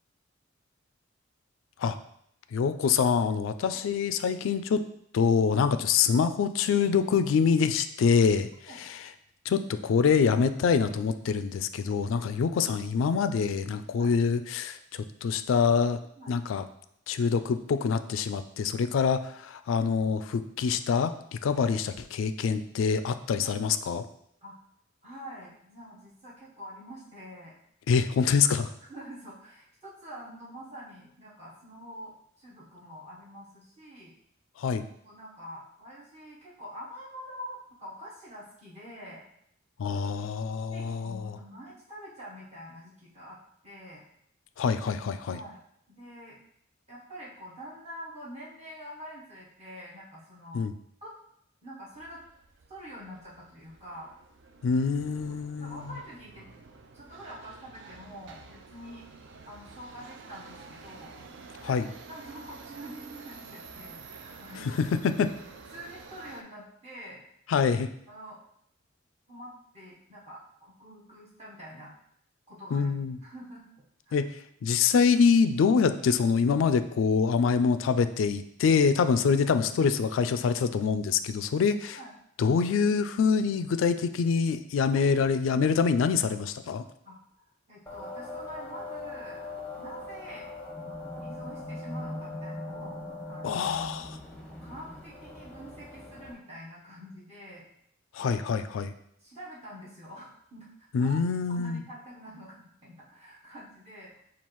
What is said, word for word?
あ、陽子さん、あの、私、最近ちょっと、なんかちょっとスマホ中毒気味でして、ちょっとこれやめたいなと思ってるんですけど、なんか陽子さん、今まで、なんかこういう、ちょっとした、なんか中毒っぽくなってしまって、それから、あの、復帰した、リカバリーした経験ってあったりされますか？あ、はい。じゃあ実は結構ありまして、え、本当ですか？そう、一つは本当まさになんかスマホ中毒もありますし、はい。あとなんか私結構甘いものとかお菓子が好きで、結構もうあ、毎日食べちゃうみたいな時期があって、はいはいはいはい。はい。で、やっぱりこうだんだんこう年齢が上がるにつれて、なんかその、うん。となんかそれが太るようになっちゃったというか、うー若いん。時ってちょっとぐらいお菓子食べても別にあの消化できたんですけど、はい。だんだんこう中年になっちゃって、あの普通に太るようになって、はい。あの困ってなんか克服したみたいなことがあります。うん。え、実際にどうやってその今までこう甘いものを食べていて、多分それで多分ストレスが解消されてたと思うんですけど、それはい。どういうふうに具体的にやめられ、やめるために何されましたか？あ、えっと私の場合まずなぜ依存してしまうのかみたいなのをあのあ科学的に分析するみたいな感じであ、はいはいはい。う調べたんですよ。なーなんでそんなにん。食べたくなるのかみたいな感じで。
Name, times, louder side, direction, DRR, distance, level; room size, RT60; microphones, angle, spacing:
voice 1, 2.5-4.8 5.1-9.1 9.5-16.0 16.3-16.6 17.1-24.1 27.9-28.7 34.6-34.9 39.8-41.4 44.6-45.4 50.5-50.7 54.6-55.9 61.6-61.9 65.0-65.3 67.5-67.9 72.7-73.2 74.1-82.0 82.4-86.8 93.4-94.2 98.1-98.9 100.9-101.8, left 6 dB, 70° left, 11 dB, 0.3 m, -25 dB
voice 2, 25.0-27.6 28.9-34.1 35.0-39.2 40.7-43.4 43.6-44.0 45.2-45.6 45.9-46.4 46.9-50.6 51.0-51.2 51.6-52.2 52.7-54.1 55.3-56.5 56.9-59.1 59.5-61.1 61.6-64.8 65.7-67.2 68.1-68.4 69.3-71.9 72.5-73.7 74.0-74.2 82.0-82.1 84.8-85.1 87.0-87.2 87.7-89.4 89.8-90.5 91.2-93.7 94.5-97.7 98.2-98.5 99.2-101.2 101.5-104.1, equal, 35° right, -6 dB, 0.9 m, -46 dB
Subway metro underground, 51.9-66.4, right 4 dB, 65° right, 0.4 m, -49 dB
sound 1, 87.9-96.3, left 2 dB, 10° left, 0.6 m, -40 dB
7.1 x 2.4 x 3.0 m, 0.71 s
head